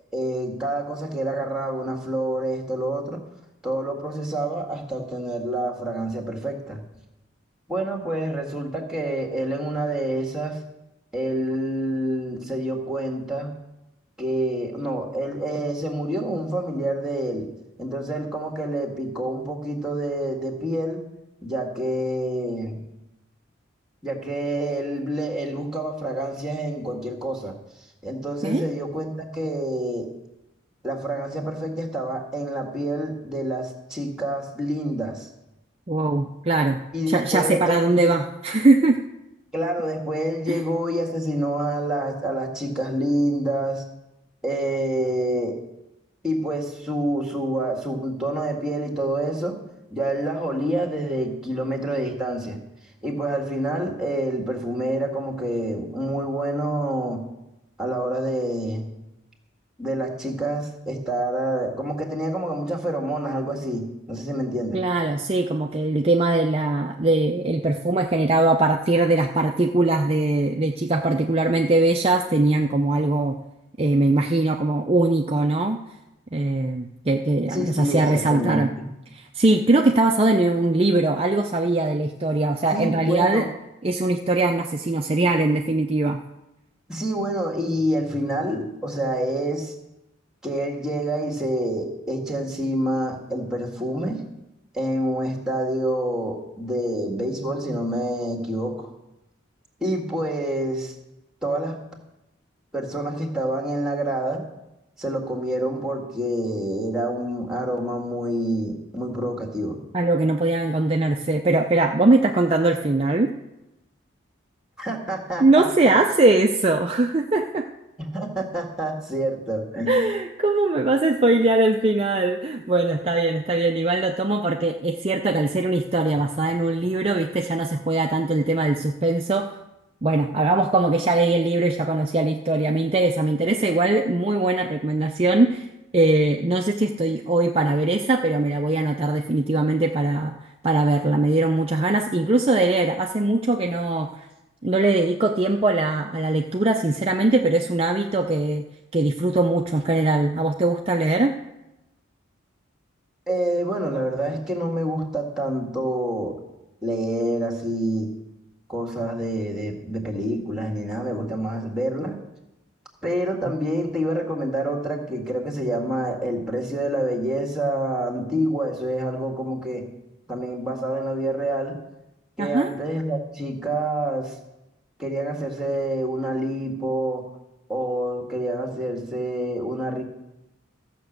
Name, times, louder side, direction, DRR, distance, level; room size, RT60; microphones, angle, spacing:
voice 1, 0.1-3.2 3.6-6.8 7.7-10.6 11.1-13.5 14.2-17.5 17.8-21.0 21.4-22.8 24.0-30.1 30.8-35.3 36.9-38.1 39.5-43.8 44.4-45.6 46.2-49.6 49.9-52.6 53.0-57.3 57.8-58.9 59.8-64.8 77.5-78.9 82.7-83.5 86.9-89.7 90.4-94.2 94.7-98.9 99.8-100.9 101.4-101.8 102.7-104.5 105.0-109.8 114.8-116.0 118.0-120.0 153.3-156.4 156.8-158.1 158.7-162.2 163.0-169.9 170.3-171.8 172.4-174.4 175.0-177.3 177.7-180.0, right 1 dB, 5° right, 0 dB, 1.8 m, -27 dB
voice 2, 35.9-36.8 37.1-39.0 40.5-40.6 64.7-73.4 73.8-75.8 76.3-78.7 79.1-83.5 83.8-86.2 109.9-113.3 115.4-117.7 119.9-129.5 130.0-135.7 135.9-140.4 140.6-144.3 144.6-148.6 148.9-151.3 172.4-172.7, right 2 dB, 30° right, 3 dB, 0.5 m, -21 dB
14.0 x 6.1 x 7.9 m, 0.94 s
head